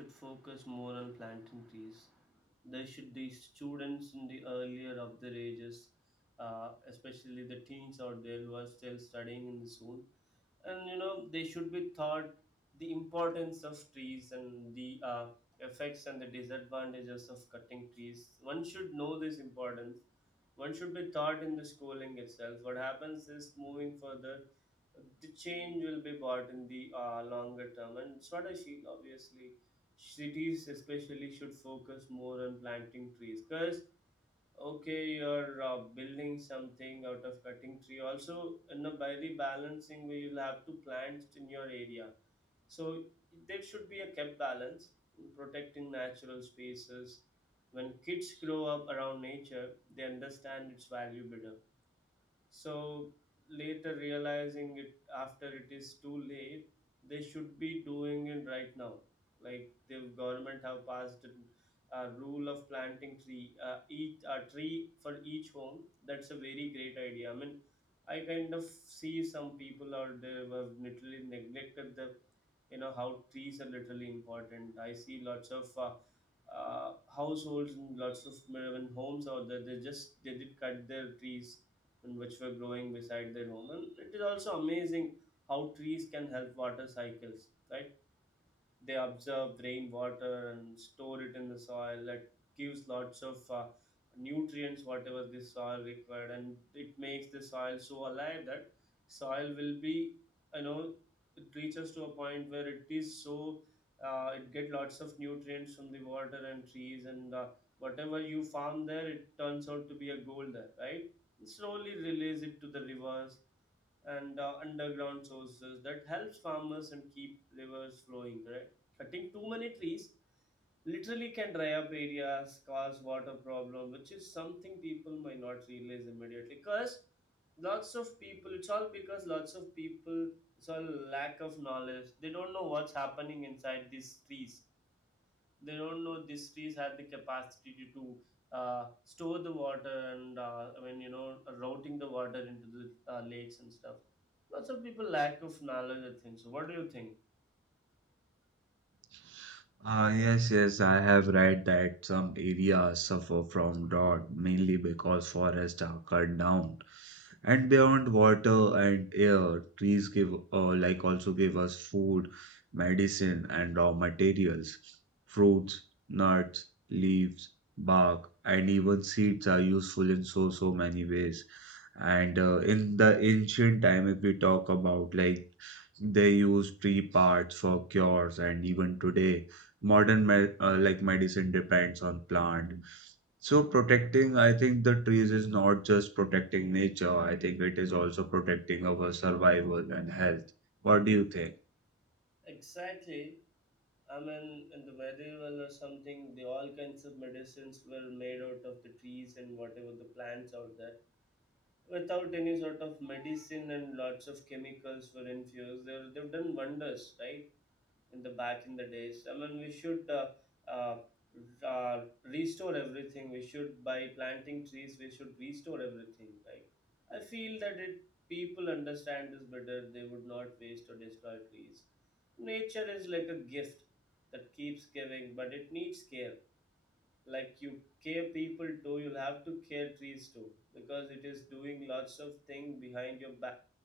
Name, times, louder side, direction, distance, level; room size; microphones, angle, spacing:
voice 1, 0.0-2.1 2.6-5.9 6.4-10.0 10.6-12.3 12.7-15.3 15.6-19.9 20.6-24.4 24.9-29.5 30.0-33.8 34.6-42.1 42.7-43.0 43.3-44.9 45.2-47.2 47.7-51.5 52.5-53.1 53.5-56.6 57.0-59.0 59.4-61.4 61.9-67.5 68.1-72.1 72.7-76.0 76.5-81.6 82.0-85.1 85.5-87.9 88.8-92.2 92.6-93.7 94.1-98.6 99.1-100.1 100.5-100.9 101.4-103.6 104.0-107.5 107.8-111.0 111.4-113.4 114.0-118.7 119.0-120.1 120.8-127.0 127.6-130.3 130.6-134.6 135.6-138.2 138.5-138.9 139.2-144.0 144.5-147.1 192.4-193.4 194.1-198.8 199.0-200.9 201.9-207.4 208.1-210.3 210.7-211.0 211.3-216.6 217.1-218.0 218.3-221.7 222.4-223.7 224.3-226.3 227.3-227.8 228.0-233.5, equal, ahead, 2.5 m, -42 dB
voice 2, 149.3-164.8 165.3-165.8 166.1-166.6 166.9-167.5 167.8-168.2 168.4-183.1 183.4-190.4 190.8-191.5, right 3 dB, 75° right, 0.8 m, -28 dB
8.1 x 6.3 x 7.1 m
head